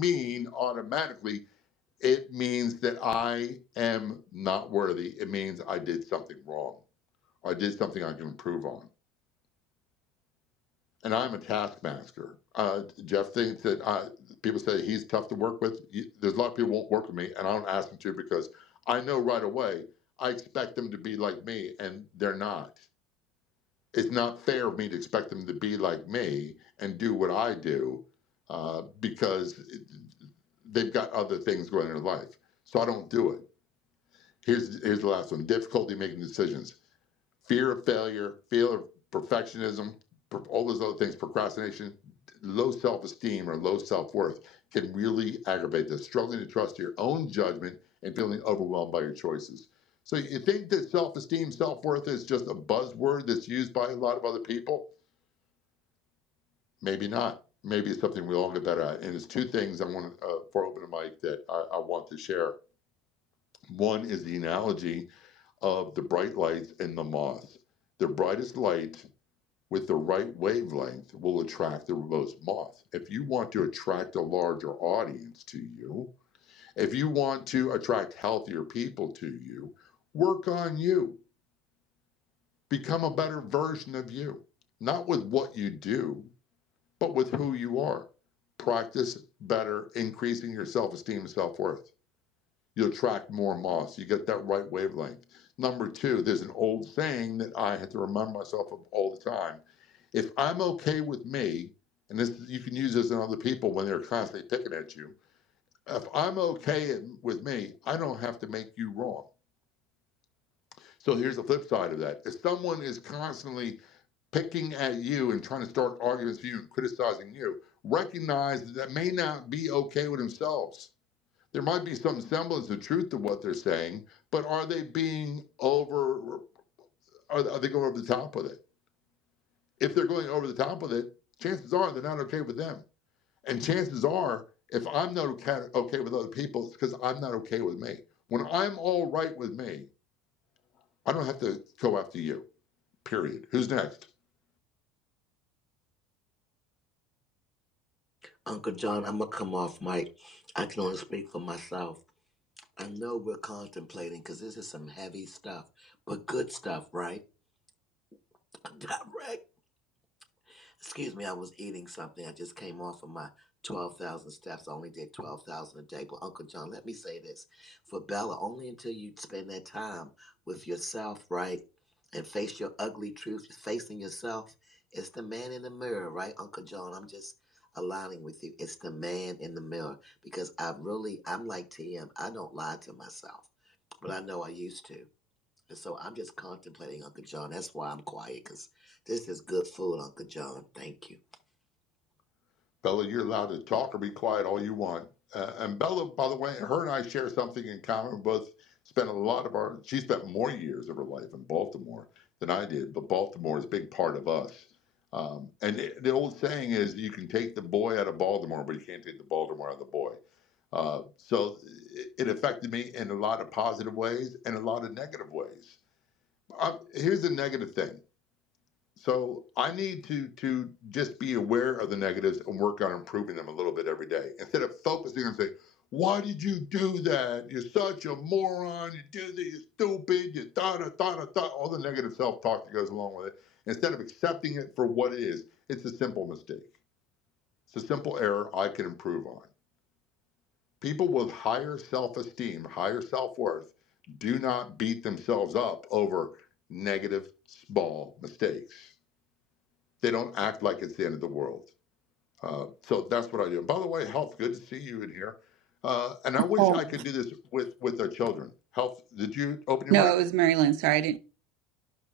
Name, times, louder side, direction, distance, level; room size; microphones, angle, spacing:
voice 1, 0.0-1.4 2.0-6.7 7.4-8.9 11.0-14.1 14.4-19.9 20.2-22.7 23.9-28.0 28.5-30.1 30.6-32.3 32.7-33.4 34.4-36.7 37.5-38.9 39.1-39.9 40.3-41.9 42.4-47.7 48.0-49.7 50.1-54.8 56.8-57.4 57.6-62.5 63.7-65.3 65.6-67.6 68.0-69.1 69.7-76.1 76.5-79.7 80.1-81.2 82.7-84.4 84.8-86.2 87.0-88.0 88.6-91.8 92.8-99.6 100.1-101.7 102.1-105.1 105.9-109.2 110.8-113.8 114.3-117.5 117.8-120.9 121.5-126.4 127.3-128.6 129.8-131.1 131.4-132.8 133.4-138.0 138.3-139.9 141.1-142.4 143.1-144.0 192.8-198.5 199.0-202.0 202.4-204.6 205.1-210.2 210.7-215.7 216.5-218.0 219.0-225.5 225.9-233.3 233.7-235.4 235.7-236.6 237.7-239.5 240.8-243.6 244.1-246.4 246.7-248.9 250.0-251.6 252.4-255.3 255.8-260.1, left 9 dB, 40° left, 0.5 m, -31 dB
voice 2, 148.2-152.0 152.6-157.2 158.6-159.4 160.5-163.3 163.6-171.6 172.1-177.3 177.7-183.4 183.7-183.8 184.0-185.1 185.7-191.2, equal, 10° left, 0.8 m, -38 dB
voice 3, 259.9-261.2, right 13 dB, 70° right, 0.5 m, -22 dB
12.0 x 5.9 x 2.3 m
cardioid pair, 165°, 0 cm